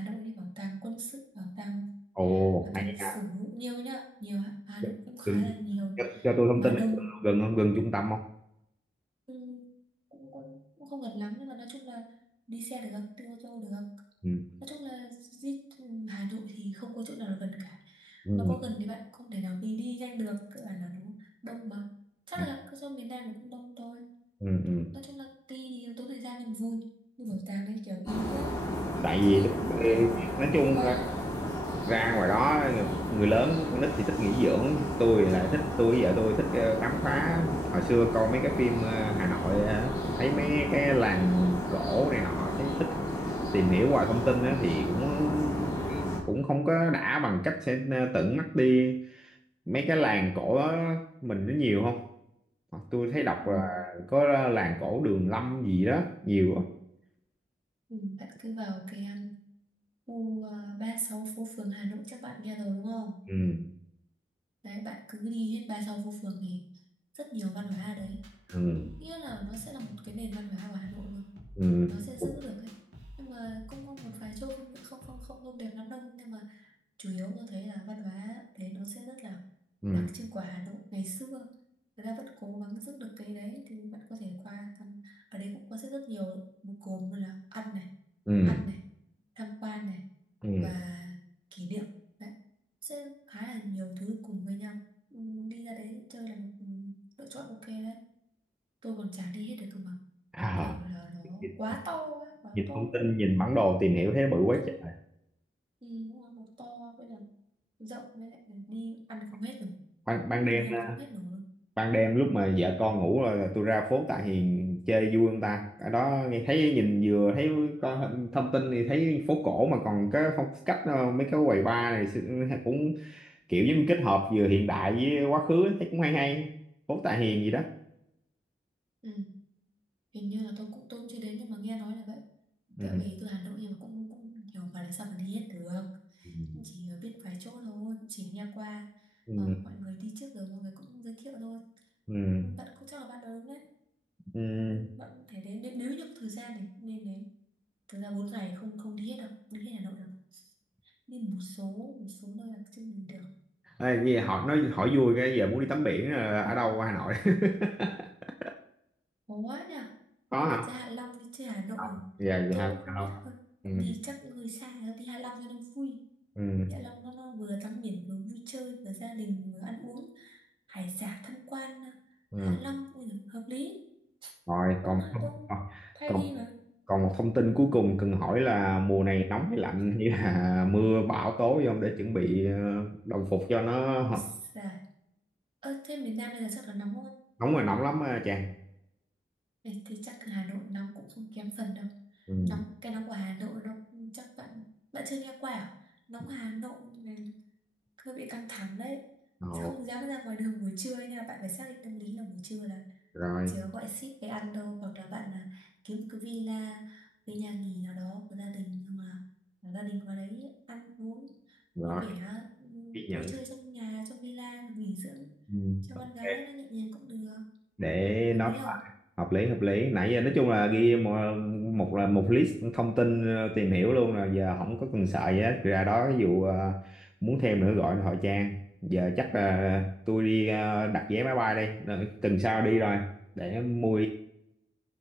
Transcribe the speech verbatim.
đâu như bảo tàng quân sự, bảo tàng, Ồ, bảo hay tàng sử, nha. nhiều nhá, nhiều ạ, Hà Nội cũng khá là Gần, nhiều. cho, cho tôi thông Và tin là gần, đầu gần không, gần trung tâm không? ừm, cũng, cũng, cũng không gần lắm nhưng mà nói chung là đi xe được, đi ô tô được. Ừ. Nói chung là di, Hà Nội thì không có chỗ nào là gần cả. Nó có Ừ. gần thì bạn không thể nào đi đi nhanh được, cơ bản là nó đông mà. Chắc Ừ. là cứ do miền Nam nó cũng đông thôi. Ừ. Ừ. Nói chung là đi thì tốn thời gian nhưng mà vui. Như bảo tàng đây kiểu ý nghĩa. Tại vì lúc nói chung ra, Và ra ngoài đó người lớn con nít thì thích nghỉ dưỡng, tôi lại thích, tôi với vợ tôi thích ờ, khám phá. Hồi xưa coi mấy cái phim ờ, Hà Nội á, thấy mấy cái làng gỗ này nọ thấy thích, tìm hiểu qua thông tin á, thì cũng cũng không có đã bằng cách sẽ tận mắt đi mấy cái làng cổ đó. Mình nó nhiều không? Tôi thấy đọc ừ, là có làng cổ Đường Lâm gì đó nhiều á. ừ, bạn cứ vào cái um, khu uh, ba mươi sáu phố phường Hà Nội chắc bạn nghe rồi đúng không? Ừ. Đấy, bạn cứ đi hết ba mươi sáu phố phường thì rất nhiều văn hóa ở đấy. Ừ. Nghĩa là nó sẽ là một cái nền văn hóa của Hà Nội mà. Ừ. Nó sẽ giữ được ấy. Nhưng mà cũng có một vài chỗ không không không không không đẹp lắm đâu, nhưng mà chủ yếu tôi thấy là văn hóa đấy nó sẽ rất là đặc Ừ. trưng của Hà Nội ngày xưa. Người ta vẫn cố gắng giữ được cái đấy thì bạn có thể qua thăm. Ở đấy cũng có sẽ rất nhiều, một gồm như là ăn này, Ừ. ăn này, tham quan này Ừ. và kỷ niệm. Đấy, sẽ khá là nhiều thứ cùng với nhau. Ừ, đi ra đấy chơi là một ừ, lựa chọn ok đấy. Tôi còn chả đi hết được cơ mà, kiểu À, là nó quá to ấy, quá nhìn to. thông tin, nhìn bản đồ tìm hiểu thấy bự quá trời. Ừ, đúng rồi, nó to với là rộng với lại là đi ăn không hết được, Ban ban đêm đi ăn không hết được luôn. ban đêm lúc mà vợ con ngủ rồi là tôi ra phố Tạ Hiền chơi vui không ta? Ở đó nghe thấy, nhìn vừa thấy con thông tin thì thấy phố cổ mà còn cái phong cách ờ, mấy cái quầy bar này cũng kiểu giống như kết hợp vừa hiện đại với quá khứ, thấy cũng hay hay. Phố Tạ Hiền gì đó. Ừ. Hình như là tôi cũng tôi cũng chưa đến nhưng mà nghe nói là vậy. Tại Ừ. vì từ Hà Nội nhưng mà cũng cũng nhiều mà làm sao mà đi hết được. Ừ. Chỉ biết vài chỗ thôi, chỉ nghe qua. Ờ, Ừ. mọi người đi trước rồi mọi người cũng giới thiệu thôi. Ừ. Bạn cũng chắc là bạn đúng đấy. Ừ. Bạn cũng thể đến nếu, nếu như có thời gian thì cũng nên đến. Thực ra bốn ngày không không đi hết đâu, đi hết Hà Nội đâu. Đi một số một số nơi là chưa mình được. Ê, gì họ nói hỏi vui cái giờ muốn đi tắm biển ờ, ở đâu ở Hà Nội? Có quá nhỉ. Có Đi được ra hả? Hạ Long đi chơi Hà Nội. Dạ dạ Tôi Hà cũng không biết Nội. thôi. Ừ. Đi chắc những người xa rồi đi Hạ Long cho nó vui. Ừ. Hạ Long nó, nó vừa tắm biển vừa vui chơi vừa gia đình vừa ăn uống hải sản tham quan. Hạ Ừ. Long ừ, hợp lý. Rồi Tôi còn mà tôi cũng hay còn đi mà. còn một thông tin cuối cùng cần hỏi là mùa này nóng hay lạnh hay là mưa bão tố gì không, để chuẩn bị ờ, đồng phục cho nó Ôi hợp. giời. Ơ thế miền Nam bây giờ chắc là nóng không? Nóng là nóng lắm á chàng. Ê, thì chắc Hà Nội nóng cũng không kém phần đâu. Ừ. Nóng cái nóng của Hà Nội nó chắc bạn bạn chưa nghe qua à? Nóng Hà Nội này hơi bị căng thẳng đấy. Ồ, Không dám ra ngoài đường buổi trưa nha, bạn phải xác định tâm lý là buổi trưa là chỉ rồi. có gọi ship về ăn đâu, hoặc là bạn là kiếm một cái villa, cái nhà nghỉ nào đó của gia đình, hoặc là là gia đình vào đấy ăn uống vui Rồi, vẻ, ghi vui nhận. chơi trong nhà trong villa nghỉ dưỡng Ừ. cho con Ok. gái nó nhẹ nhàng cũng được. Để Hợp nó lý không? hợp lý, hợp lý. Nãy giờ nói chung là ghi một một là một list thông tin ờ, tìm hiểu luôn, là giờ không có cần sợ gì hết. Ra đó ví dụ ờ, muốn thêm nữa gọi điện thoại Trang. Giờ chắc là tôi đi ờ, đặt vé máy bay đây. Rồi tuần sau đi rồi để mua.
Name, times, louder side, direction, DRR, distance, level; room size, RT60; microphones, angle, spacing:
voice 1, 0.0-1.9 2.3-6.3 6.6-7.1 9.3-9.6 10.1-12.0 12.5-13.9 14.6-21.9 22.3-24.1 24.9-26.9 27.2-28.6 29.3-30.2 30.6-31.1 53.4-53.7 57.9-59.4 60.1-63.2 64.6-66.7 67.1-68.2 68.8-71.3 71.9-72.7 73.2-79.4 79.9-81.5 82.0-87.9 88.4-88.8 89.4-90.0 90.6-91.2 91.5-91.9 92.2-92.3 92.8-94.9 95.1-98.0 98.8-99.9 100.6-103.3 104.5-104.8 105.8-107.3 107.8-109.8 110.3-111.5 129.0-129.3 130.1-132.2 132.8-138.9 139.4-141.6 142.4-143.7 144.7-147.3 147.9-150.4 151.1-153.3 159.3-159.9 160.4-162.0 162.5-163.4 163.7-166.0 166.6-172.0 172.4-173.8 174.2-174.3 174.8-175.7 175.9-176.5 179.8-179.9 184.1-184.3 184.5-184.8 185.6-187.1 189.6-191.9 192.2-194.7 194.9-195.7 196.1-197.4 198.0-199.0 199.5-202.9 203.5-209.2 209.6-215.3 215.9-217.4 218.3-218.8, right 1 dB, 30° right, 0 dB, 2.0 m, -40 dB
voice 2, 2.2-3.1 5.3-5.5 6.0-6.8 7.2-8.3 14.2-14.4 18.3-18.5 24.4-25.0 29.0-30.9 31.9-49.3 49.7-52.1 52.7-56.7 63.3-63.7 68.5-68.9 71.6-71.9 72.2-72.4 79.8-80.1 88.3-88.6 90.4-90.7 100.3-100.8 101.4-101.5 102.7-104.6 110.1-110.9 111.8-126.5 126.9-127.7 132.8-133.0 136.3-136.6 139.3-139.6 142.1-142.5 144.3-144.9 153.8-158.1 158.4-158.5 160.3-160.7 161.8-161.9 162.2-163.1 163.6-163.9 166.4-166.7 172.3-172.6 174.5-176.2 176.9-184.2 187.4-188.5 192.3-192.6 199.4-199.7 203.2-203.5 211.8-212.0 212.9-213.3 215.5-215.9 216.2-216.4 217.8-218.8 219.2-234.1, equal, 5° right, 2 dB, 0.5 m, -27 dB
sound 1, 28.1-46.2, equal, 20° left, 4.0 m, -32 dB
sound 2, 67.6-75.5, equal, 75° right, 2.9 m, -50 dB
16.0 x 6.8 x 3.2 m, 0.76 s
head